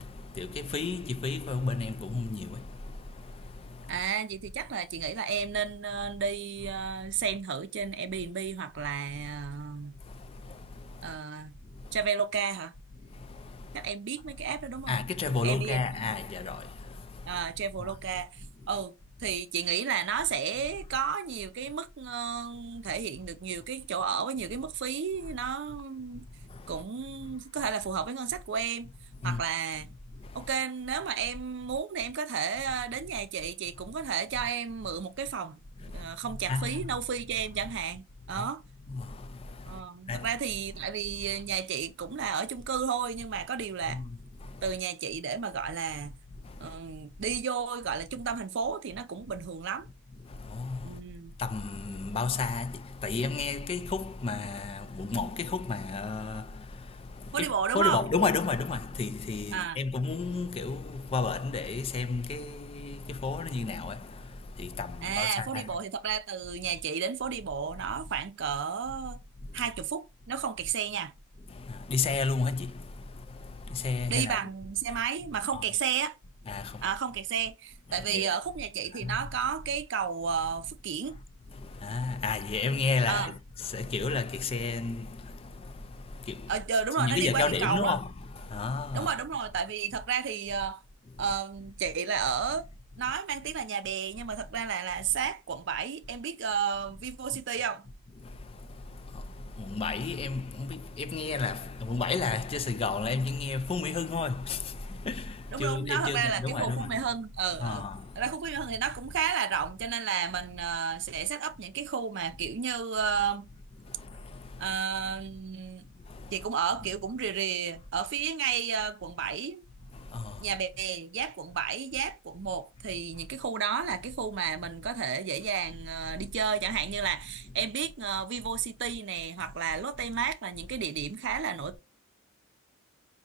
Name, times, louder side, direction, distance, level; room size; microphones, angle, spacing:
voice 1, 0.0-4.0 10.0-11.2 11.7-12.0 13.0-13.9 14.9-17.4 17.8-18.0 26.2-26.8 29.2-29.4 30.1-30.5 35.8-36.0 36.5-36.9 38.3-38.5 38.8-39.8 40.1-40.3 43.9-44.7 46.4-46.8 50.2-51.0 51.4-65.7 69.5-69.7 71.5-74.4 74.9-75.0 75.5-75.6 76.5-76.9 77.9-78.4 78.9-79.3 81.1-81.2 81.5-86.6 87.0-89.1 91.2-91.3 98.2-107.0 107.6-108.2 113.8-114.7 116.0-116.5 119.9-120.5, left 4 dB, 25° left, 0.3 m, -33 dB
voice 2, 3.9-9.9 11.0-11.5 11.9-12.7 13.7-15.0 15.4-16.1 17.3-18.9 19.2-26.2 26.7-28.9 29.2-29.9 30.3-35.6 35.9-38.6 39.7-44.0 44.6-46.2 46.6-49.9 50.8-51.3 57.3-58.1 59.5-59.8 65.0-69.2 69.5-71.1 74.1-76.2 76.8-81.2 83.1-83.3 86.5-88.0 88.9-90.8 91.2-92.6 93.0-97.9 105.5-107.9 108.2-113.5 114.6-115.9 116.3-119.6 120.4-131.8, right 7 dB, 60° right, 0.5 m, -32 dB
5.0 x 2.7 x 2.7 m
head